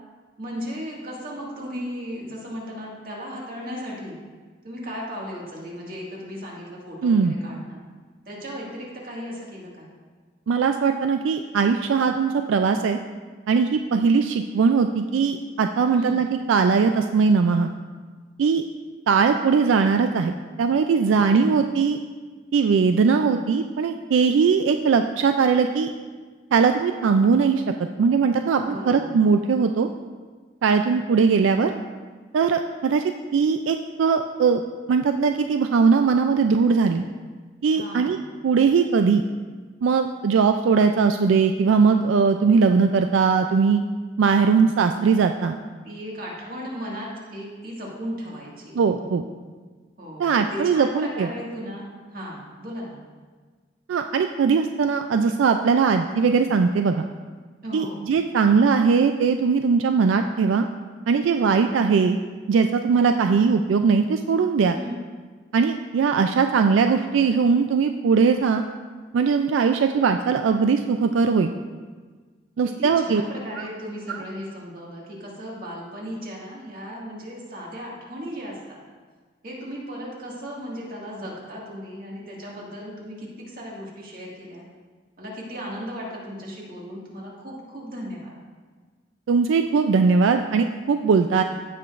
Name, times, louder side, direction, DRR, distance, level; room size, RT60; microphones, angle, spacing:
voice 1, 0.4-4.2 4.6-7.8 8.3-9.9 15.8-16.2 21.1-21.5 28.6-29.1 37.7-38.2 45.8-48.8 50.0-53.0 57.6-58.0 64.7-65.0 72.6-78.8 79.4-84.6 85.2-88.3, equal, 50° right, -4 dB, 1.9 m, -36 dB
voice 2, 7.0-7.4 10.5-13.0 13.5-17.7 18.4-18.6 19.1-22.0 22.5-25.9 26.5-27.6 28.0-29.9 30.6-31.7 32.3-33.0 33.3-34.6 34.9-37.0 37.6-38.2 38.4-39.2 39.8-43.8 44.2-45.5 48.8-49.2 50.2-51.3 53.9-57.1 57.7-60.7 61.1-62.2 62.5-64.8 65.5-68.6 69.1-71.5 72.6-73.2 89.3-91.4, right 5 dB, 85° right, 7 dB, 0.3 m, -20 dB
15.5 x 5.8 x 2.5 m, 1.5 s
head